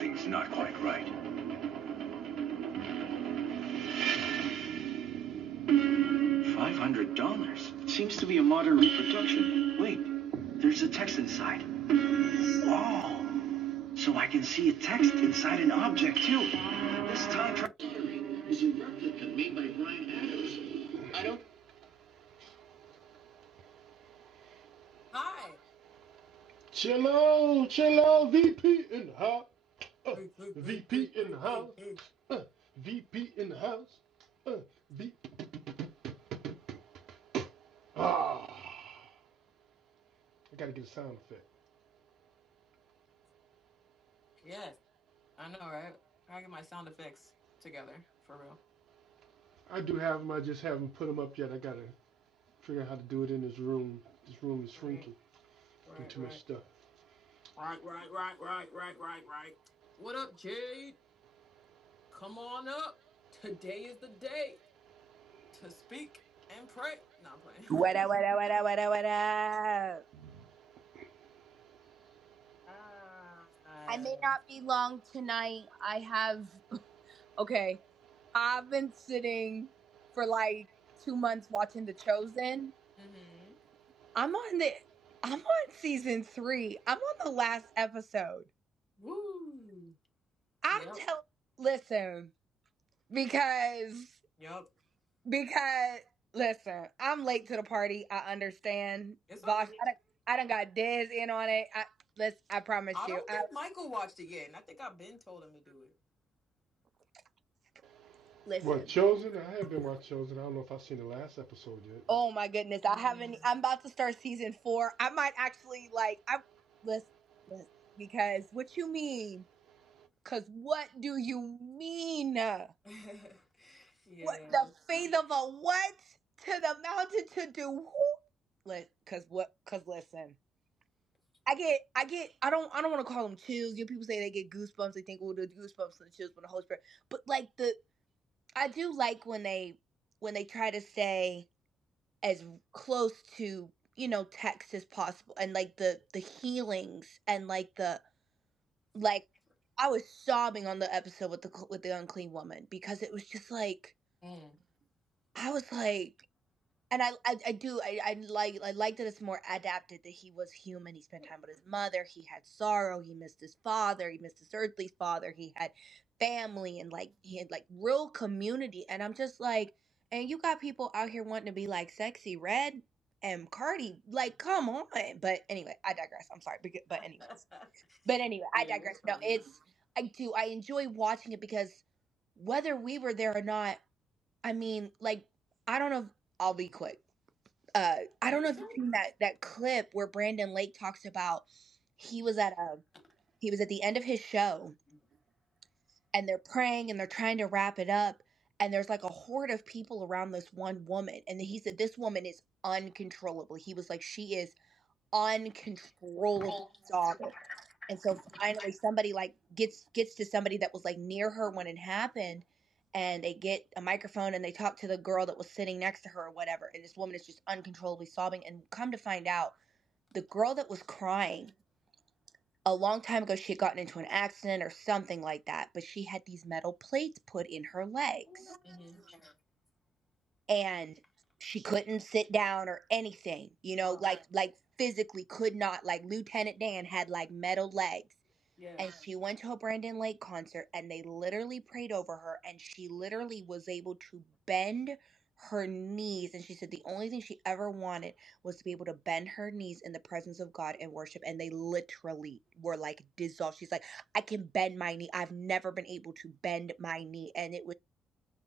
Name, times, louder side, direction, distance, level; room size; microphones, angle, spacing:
voice 1, 0.0-25.1 25.9-29.5 29.8-30.2 30.6-31.7 32.3-32.5 32.8-33.9 34.5-34.6 34.9-35.1 35.4-39.2 40.5-41.4 49.7-51.9 52.6-55.1 55.9-56.6 61.6-61.7 65.0-65.6 66.5-66.7 67.4-67.5 70.1-73.0 73.8-73.9 76.8-77.4 78.2-78.3 79.9-80.2 84.0-84.2 107.8-112.0 117.8-117.9 119.9-120.1, right 9 dB, 80° right, 0.8 m, -32 dB
voice 2, 25.1-25.6 30.1-32.0 44.4-44.7 45.4-46.0 46.3-47.3 47.6-48.0 48.3-48.6 54.8-55.1 55.9-56.4 57.6-59.5 60.0-60.9 62.1-62.9 63.3-64.6 65.5-66.1 66.5-67.7 68.0-68.1 69.2-69.3 72.7-74.3 83.0-83.6 89.0-90.0 90.7-91.0 94.4-94.6 99.3-99.8 102.9-105.9 112.9-113.4 122.8-124.7 154.2-154.6 161.2-161.3 166.9-167.0 176.9-178.0 178.5-179.4 188.3-188.8 192.2-192.3 205.8-205.9 206.3-206.7 207.0-208.7 228.3-229.3 233.8-234.0 238.6-238.8, left 2 dB, 10° left, 1.5 m, -45 dB
voice 3, 67.7-70.0 73.9-76.8 77.1-77.8 78.3-79.7 80.2-80.7 81.1-82.7 84.1-84.8 85.2-88.4 90.6-91.2 91.6-92.3 93.1-94.1 95.3-96.0 96.3-99.2 99.5-99.9 100.3-101.9 102.2-103.5 108.5-108.6 112.1-116.4 116.8-117.0 117.5-117.7 118.0-119.4 120.3-122.7 124.2-125.9 126.4-128.2 128.7-130.3 131.5-137.8 138.5-139.8 140.2-141.4 142.2-143.7 144.0-148.0 148.9-149.2 149.8-153.8 155.3-156.1 156.9-169.7 170.1-172.8 173.2-177.2 178.1-179.5 180.0-181.7 182.4-183.8 184.4-185.2 185.7-186.1 186.4-187.0 187.7-191.6 192.0-192.8 193.4-194.7 196.1-198.1 198.6-204.5 205.1-206.5 206.9-207.3 208.0-212.4 212.9-219.5 220.1-221.5 222.7-228.6 230.5-230.9 231.4-234.5 234.8-238.0 238.8-245.0 245.4-257.7, right 6 dB, 50° right, 0.3 m, -35 dB
5.9 x 2.0 x 3.8 m
cardioid pair, 90°, 0 cm